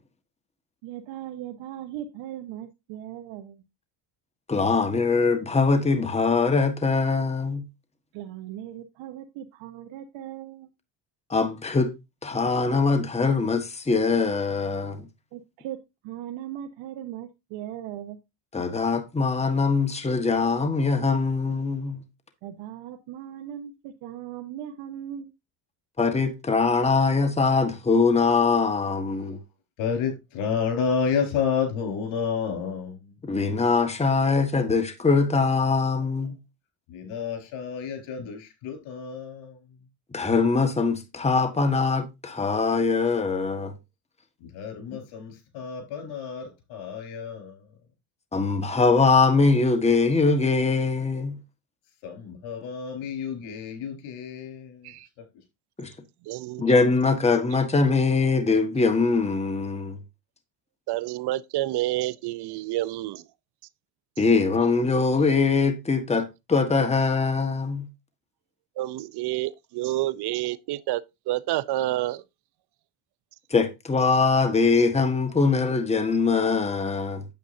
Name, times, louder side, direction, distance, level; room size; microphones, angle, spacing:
voice 1, 0.8-3.6 8.1-10.7 15.3-15.8 16.0-18.2 22.4-25.3, right 11 dB, 75° right, 1.3 m, -38 dB
voice 2, 4.5-7.6 11.3-11.9 12.2-15.1 18.5-22.0 26.0-29.4 33.2-36.4 40.1-43.7 44.9-45.0 48.3-51.4 55.8-55.9 56.6-60.0 64.2-67.9 73.5-77.2, left 4 dB, 15° left, 1.4 m, -22 dB
voice 3, 29.8-33.1 36.9-39.6 44.4-47.7 52.0-54.9, left 6 dB, 75° left, 4.5 m, -30 dB
voice 4, 56.3-56.6 60.9-63.2 68.8-72.2, right 16 dB, 55° right, 0.6 m, -29 dB
9.1 x 8.2 x 2.7 m
cardioid pair, 105°, 48 cm